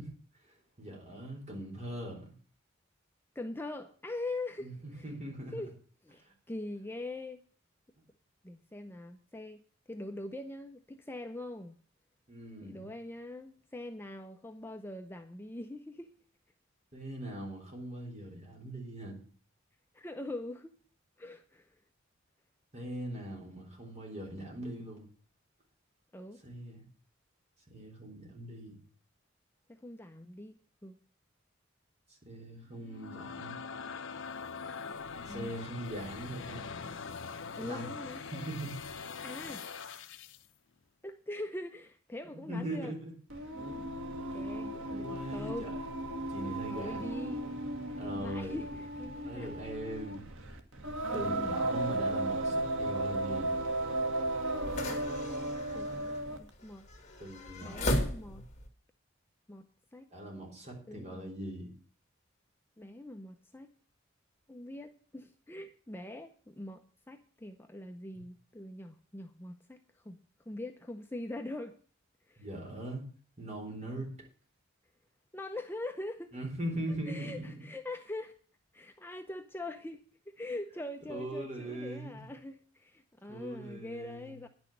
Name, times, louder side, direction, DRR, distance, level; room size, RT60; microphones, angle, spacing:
voice 1, 0.8-2.3 4.6-5.7 12.3-12.9 16.9-19.2 22.7-25.1 26.4-26.9 27.7-28.8 32.2-33.6 35.3-36.7 37.5-38.0 38.5-38.7 42.5-43.1 44.7-45.8 46.3-47.0 48.0-48.6 49.2-50.2 51.1-53.6 57.2-58.4 60.1-61.7 72.4-73.0 73.4-74.1 76.3-77.7 81.1-82.2 83.3-84.4, right 1 dB, 35° right, 0 dB, 4.1 m, -41 dB
voice 2, 3.3-5.0 5.5-5.7 6.0-7.4 8.4-9.6 9.9-11.8 12.6-16.1 19.9-20.7 21.2-21.7 26.1-26.4 29.7-31.0 35.2-35.6 37.5-38.5 39.2-39.7 41.0-42.9 44.3-45.7 46.7-47.6 47.8-49.5 51.1-51.6 55.7-56.9 57.6-58.4 59.5-59.7 59.9-60.1 60.9-61.2 62.8-63.7 64.5-71.8 72.3-72.4 75.3-76.4 77.1-78.3 78.7-84.5, left 2 dB, 10° left, 6 dB, 0.7 m, -43 dB
sound 1, 32.7-40.5, left 5 dB, 65° left, 0.7 m, -43 dB
Singing, 43.3-56.5, right 1 dB, 80° right, 1.8 m, -35 dB
sound 2, 51.0-58.7, left 1 dB, 35° left, 2.2 m, -39 dB
10.5 x 6.2 x 8.6 m, 0.43 s
head